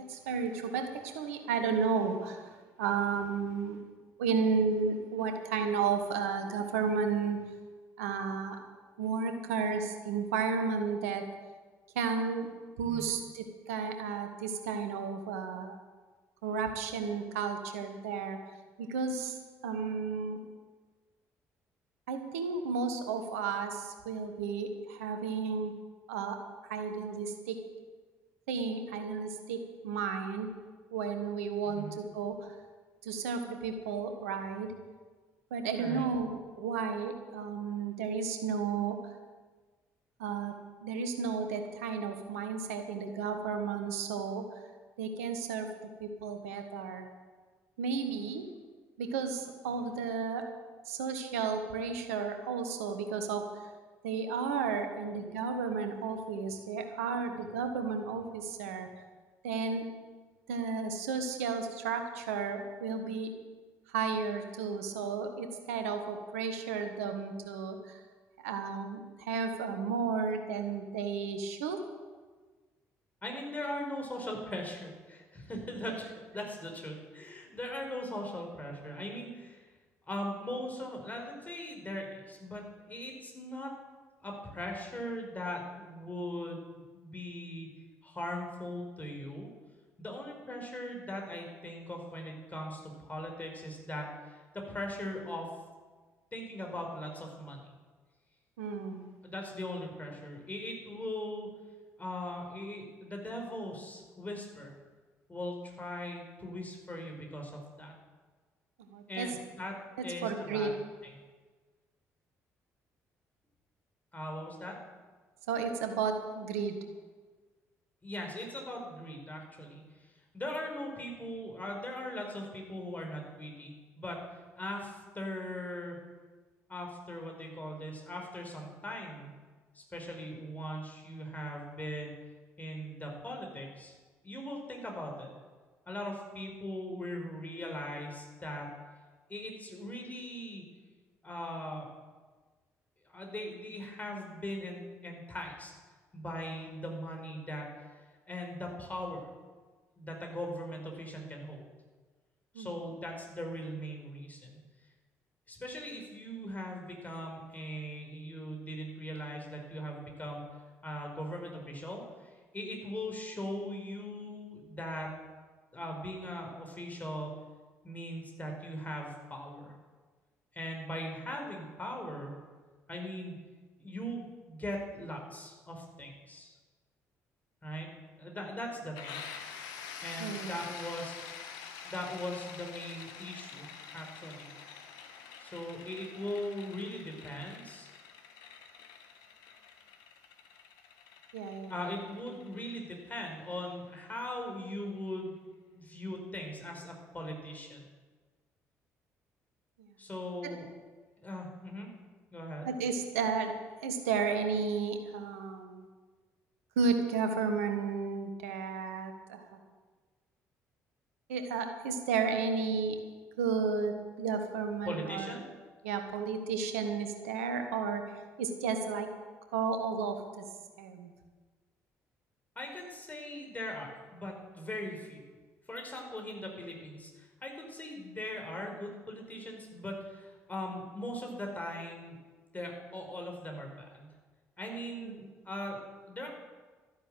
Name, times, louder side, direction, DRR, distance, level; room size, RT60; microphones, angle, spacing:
voice 1, 0.0-2.4 2.8-3.8 4.2-7.4 8.0-8.6 9.0-11.2 11.9-12.5 12.8-15.8 16.4-18.4 18.8-19.4 19.6-20.4 22.1-25.7 26.1-26.4 26.7-27.6 28.5-30.5 30.9-32.4 33.0-34.7 35.5-39.0 40.2-40.5 40.8-44.4 45.0-45.7 46.0-47.1 47.8-48.4 49.0-50.4 50.9-53.4 54.0-58.9 59.4-59.8 60.5-63.3 63.9-68.0 68.4-71.8 98.6-99.1 108.9-109.3 110.0-110.7 115.5-116.8 152.5-152.7 180.2-180.6 191.3-191.7 199.8-199.9 200.4-200.5 202.6-203.5 203.8-205.8 206.8-209.5 211.3-212.9 213.4-215.4 215.8-218.0 218.4-219.1 219.5-220.4 220.8-221.1 235.0-235.2, right 5 dB, 75° right, 7 dB, 1.4 m, -33 dB
voice 2, 31.6-31.9 35.8-36.1 73.2-76.0 76.3-79.7 80.1-83.7 84.2-87.7 88.0-89.5 90.0-95.5 96.3-97.6 99.2-101.5 102.0-104.7 105.3-107.9 109.1-109.7 110.0-110.7 111.0-111.1 114.1-114.8 118.0-120.1 120.3-126.0 126.7-129.3 129.7-132.1 132.6-133.9 134.2-135.3 135.9-138.7 139.3-140.6 141.2-141.9 143.1-145.7 146.1-147.9 148.3-149.3 150.0-151.6 152.6-154.6 155.5-160.4 160.8-165.1 165.7-167.4 167.8-169.7 170.5-172.3 172.9-173.4 173.8-176.6 177.6-177.9 178.2-179.2 180.0-181.2 181.8-183.7 183.9-184.5 185.4-187.9 191.7-195.4 195.7-197.9 200.0-200.7 201.2-201.9 202.3-202.7 214.9-215.5 222.6-225.2 225.7-232.2 232.5-234.1 234.6-236.3, left 1 dB, 20° left, 1 dB, 5.1 m, -40 dB
sound 1, 179.0-194.5, left 7 dB, 65° left, 1.5 m, -47 dB
12.5 x 11.0 x 7.7 m, 1.4 s
figure-of-eight pair, 45°, 8 cm